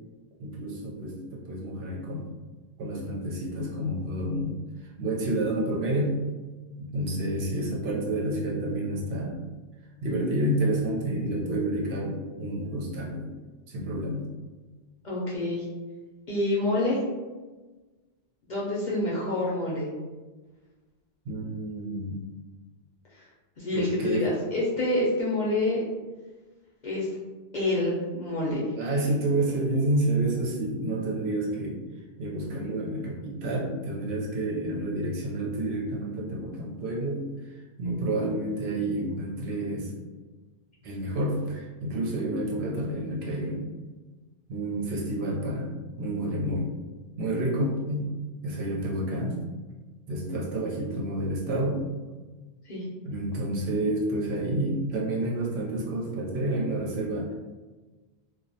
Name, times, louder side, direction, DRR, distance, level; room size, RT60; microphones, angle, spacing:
voice 1, 0.4-2.3 2.8-6.2 6.8-9.4 10.0-13.3 13.7-14.3 21.3-22.1 23.7-24.3 28.7-31.8 32.2-37.3 37.8-40.2 40.8-43.7 44.5-45.7 46.0-46.7 47.2-48.1 48.4-49.4 50.1-51.8 53.0-57.3, right 1 dB, 70° right, -3 dB, 0.8 m, -29 dB
voice 2, 15.0-15.6 16.3-17.0 18.5-19.9 23.6-25.8 26.8-27.1 27.5-28.6 52.7-52.8, left 1 dB, 50° left, -7 dB, 0.6 m, -27 dB
2.3 x 2.0 x 2.6 m, 1.3 s
omnidirectional pair, 1.1 m